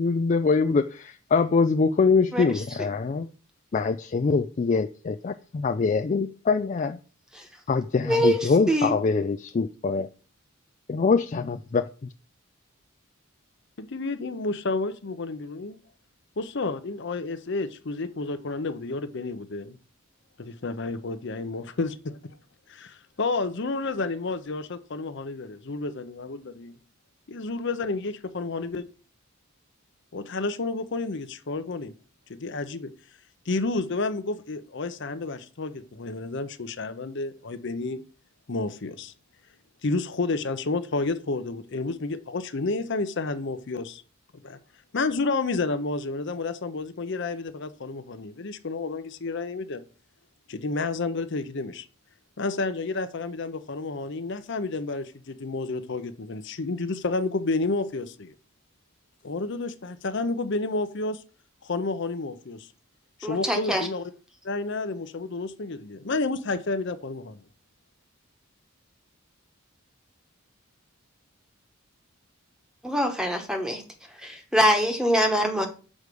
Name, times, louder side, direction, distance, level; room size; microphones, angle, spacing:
voice 1, 0.0-3.3 3.7-7.0 7.7-10.1 10.9-11.9, left 4 dB, 35° left, 0.3 m, -24 dB
voice 2, 8.1-8.9 63.2-63.9 72.8-73.8 74.2-75.7, equal, 5° right, 1.1 m, -24 dB
voice 3, 13.8-15.8 16.4-19.8 20.4-22.2 22.7-26.7 27.3-28.8 30.1-31.9 32.3-32.9 33.5-38.0 38.5-39.1 39.8-44.0 44.4-44.6 44.9-49.8 50.5-51.9 52.4-58.3 59.2-61.2 61.6-62.7 63.2-64.1 64.4-67.4, left 3 dB, 55° left, 0.7 m, -30 dB
6.4 x 4.8 x 6.7 m
head